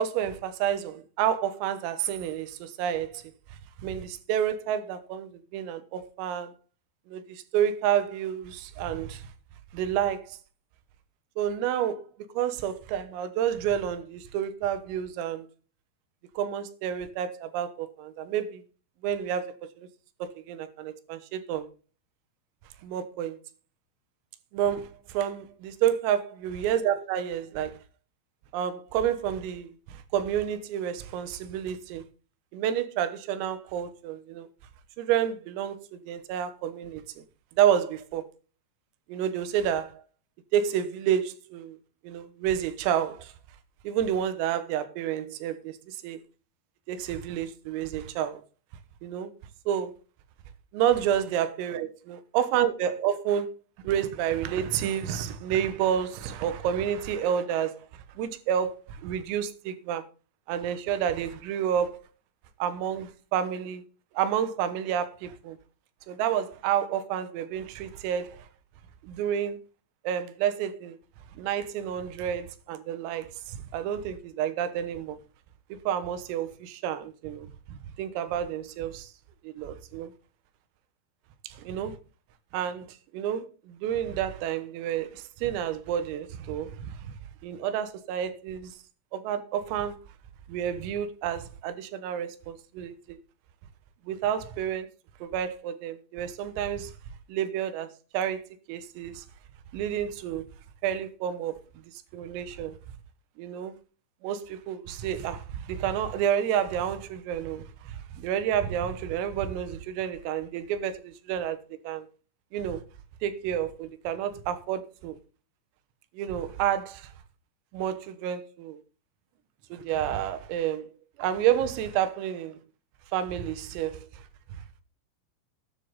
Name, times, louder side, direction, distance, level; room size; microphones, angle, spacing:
voice 1, 0.0-3.2 3.5-6.5 7.1-9.3 9.7-10.4 11.4-12.1 12.4-15.5 16.4-18.6 19.0-19.9 20.2-21.7 22.8-23.4 24.5-27.8 28.5-32.1 32.5-34.5 35.0-37.2 37.6-38.3 39.1-40.0 40.5-41.8 42.0-43.3 43.9-46.2 46.9-48.4 49.0-49.3 49.7-49.9 50.7-53.5 53.8-57.9 58.2-60.1 60.5-62.0 62.6-63.8 64.2-65.6 66.1-68.5 69.0-69.6 70.1-71.0 71.3-75.2 75.7-79.1 79.4-80.1 81.5-82.0 82.5-87.1 87.4-88.8 89.1-90.0 90.5-93.2 94.1-94.9 95.2-96.9 97.3-99.3 99.7-100.5 100.8-101.6 101.9-102.8 103.4-103.8 104.2-112.1 112.5-112.8 113.2-115.2 116.1-117.1 117.7-118.8 119.7-120.9 121.2-122.6 123.1-124.2, right 9 dB, 90° right, 3.8 m, -30 dB
13.5 x 10.0 x 3.9 m
omnidirectional pair, 5.9 m